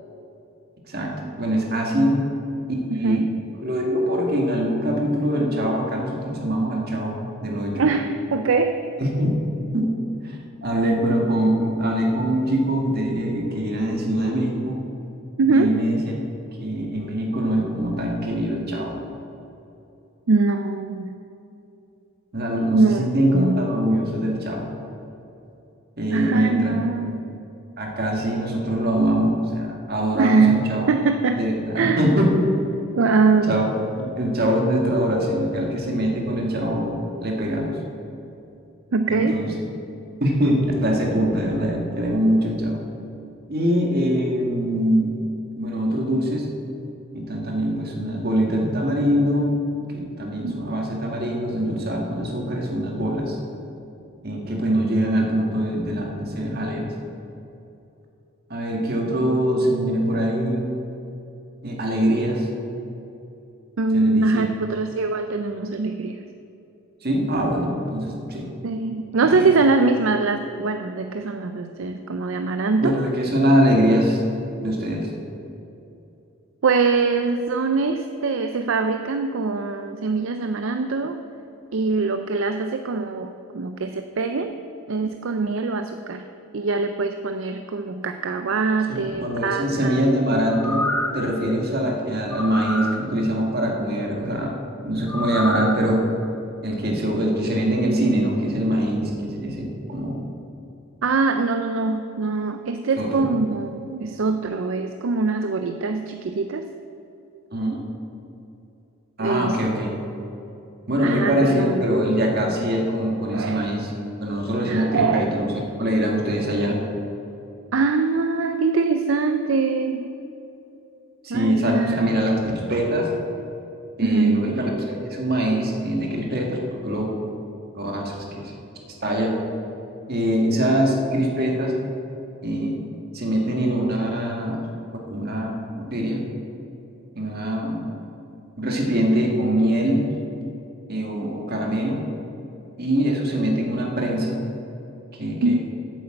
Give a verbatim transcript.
Exacto. Bueno, es así. Ujú. Y lo digo porque en algún capítulo del Chavo, acá nosotros llamamos al Chavo del ocho. Ok. Hablé, pero con, hablé con un chico de, que era de Ciudad de México y él Ujú. me decía que en México no es como tan querido el Chavo. No, O sea, no se no sienten como tan digo. orgullosos del Chavo. Eh, Ay, mientras no. acá sí nosotros lo amamos, o sea, adoramos al Chavo, de verdad. Wow. Chavo, el Chavo es nuestra adoración. Acá el que se mete con el Chavo, le pegamos. Ok. Entonces, hasta ese punto, de verdad, queremos mucho el Chavo. Y eh, bueno, otros dulces están también pues unas bolitas de tamarindo, que también son a base de tamarindo, endulzadas con azúcar y son unas bolas eh, que pues no llegan al punto de, de, la, de ser jaleas. A ver, ¿qué otro se me viene por ahí? Eh, alegrías, se les Mm, ajá, dice, nosotros igual tenemos alegrías. ¿sí? Ah, bueno, entonces sí. Sí. No sé si son las mismas, las, bueno, ¿de qué son las de ustedes? ¿Como de amaranto? Bueno, ¿de qué son las alegrías de ustedes? Pues son este, se fabrican con semillas de amaranto y lo que las hace como, como que se peguen es con miel o azúcar. Y ya le puedes poner como O sea, cacahuate, cuando dicen semillas de pasas. amaranto, te refieres a la que, a- al maíz que utilizamos para comer, o sea, no sé cómo le llamarán, pero el que se, el que se vende en el cine, ¿no? Que es el maíz, que es ese, como Ah, no, no, no, no. Este es otro. como, es otro, es como unas bolitas chiquititas. Ujú. Ah, ok, ok. Este, Bueno, muy ajá, parecido, pero pero el de acá sí es con, con ese maíz. Bueno, nosotros le decimos crispeta, no sé cómo le dirán ustedes allá. ah, qué interesante. Sí, Ay, exacto. O sea, mira, las crispetas, eh, ujú, lógicamente, o sea, es un maíz eh, de crispetas, cuando tú lo, lo haces, que se estalla. Eh, esas crispetas eh, se meten en una, pues, como una, ¿cómo te diría? En una- un recipiente con miel eh, o, o caramelo y eso se mete en una prensa que, que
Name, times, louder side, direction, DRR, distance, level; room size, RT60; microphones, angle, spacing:
voice 1, 0.9-2.2 2.7-3.2 3.6-7.9 9.0-9.3 9.7-9.9 10.2-14.8 15.5-16.0 16.6-19.0 22.3-24.7 26.0-26.7 27.8-30.8 31.4-32.3 33.5-33.7 34.0-37.8 39.1-39.5 40.2-42.8 43.5-45.1 45.6-46.5 47.1-49.5 49.9-53.4 54.2-56.9 58.5-60.6 61.6-62.5 63.9-64.4 67.0-68.5 69.3-69.4 72.8-74.2 74.6-75.1 88.9-90.8 91.1-94.5 94.8-96.0 96.6-100.2 103.0-103.2 107.5-107.8 109.2-109.9 110.9-113.9 114.2-115.5 115.8-116.8 121.2-123.1 124.0-127.1 127.7-128.5 129.0-129.3 130.1-131.7 132.4-132.8 133.1-134.6 135.1-135.5 135.8-136.2 137.1-137.8 138.6-140.0 140.9-142.0 142.8-144.4 145.2-145.6, equal, 45° right, 0 dB, 1.8 m, -23 dB
voice 2, 2.9-3.3 7.7-8.8 15.4-15.7 20.3-21.2 22.7-23.6 26.1-27.2 30.2-30.6 30.9-31.4 31.8-32.0 33.0-33.6 38.9-39.4 50.4-50.6 63.8-66.2 68.6-72.9 76.6-81.2 81.7-84.5 84.9-86.3 86.5-90.1 101.0-106.6 109.2-109.9 111.0-111.8 113.3-113.7 114.7-115.3 117.7-120.1 121.3-122.1 124.0-124.4 145.4-145.6, right 4 dB, 60° right, 8 dB, 0.5 m, -22 dB
sound 1, 90.5-91.3 92.3-93.0 95.1-95.8 96.2-96.3, left 1 dB, 10° left, 0.7 m, -27 dB
8.7 x 8.1 x 7.7 m, 2.8 s
head